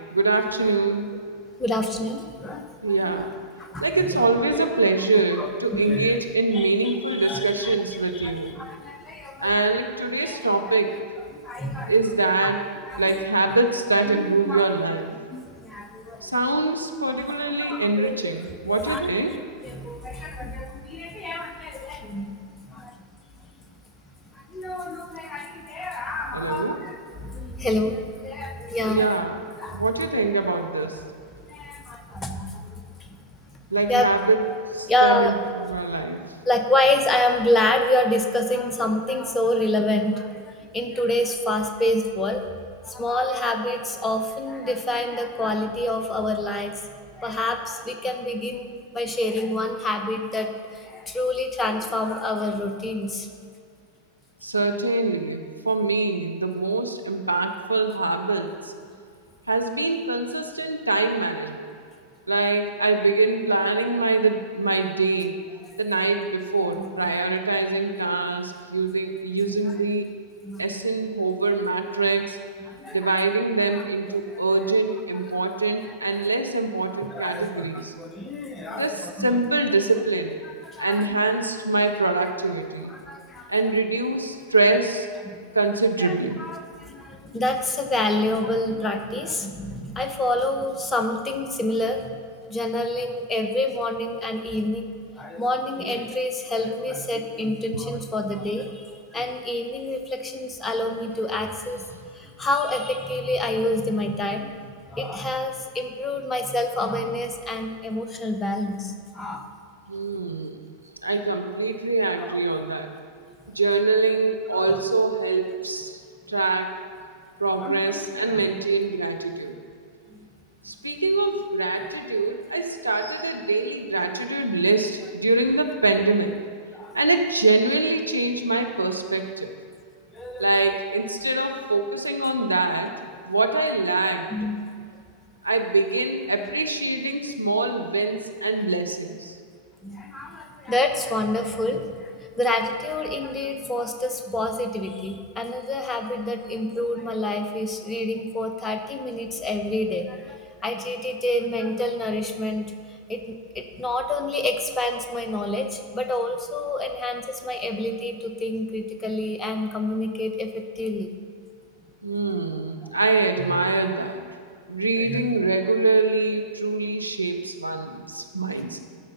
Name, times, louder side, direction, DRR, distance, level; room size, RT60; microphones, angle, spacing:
voice 1, 0.1-1.1 2.8-3.3 3.8-8.6 9.4-11.0 11.9-12.6 13.0-15.1 16.2-19.3 26.3-26.8 28.9-29.4 29.7-31.0 33.7-34.5 34.7-36.2 54.4-58.7 59.5-61.7 62.3-65.3 65.8-70.1 70.6-72.4 72.9-77.9 78.7-80.4 80.8-82.9 83.5-85.1 85.5-86.4 109.9-110.6 111.0-112.9 113.5-116.0 116.3-116.7 117.4-119.6 120.6-126.3 126.9-129.5 130.4-132.9 133.3-134.3 135.4-139.4 162.0-164.2 164.7-168.8, right 3 dB, 85° right, 6 dB, 0.7 m, -23 dB
voice 2, 1.6-2.6 3.2-3.3 3.6-4.7 5.4-6.2 6.5-7.8 8.1-9.5 10.2-10.4 11.3-11.9 12.4-12.5 12.9-13.2 14.1-14.7 15.3-16.3 17.6-18.2 18.7-19.0 19.6-22.9 24.3-29.1 29.6-29.8 31.5-33.1 33.9-34.1 34.9-35.3 36.5-40.4 40.7-42.4 42.8-53.3 66.7-67.2 69.4-69.6 70.4-70.7 72.7-73.1 73.7-73.9 75.3-75.4 77.1-77.7 78.0-79.4 80.4-81.2 82.9-83.5 85.3-85.4 86.0-92.2 92.5-94.9 95.2-101.9 102.1-104.5 104.9-109.4 112.2-112.4 114.6-114.8 117.6-118.4 126.7-127.0 130.1-130.6 134.3-134.6 139.8-152.7 153.1-161.1 165.0-165.2, left 1 dB, 15° left, 5 dB, 1.0 m, -27 dB
12.0 x 5.2 x 5.5 m, 2.3 s
figure-of-eight pair, 85°, 0 cm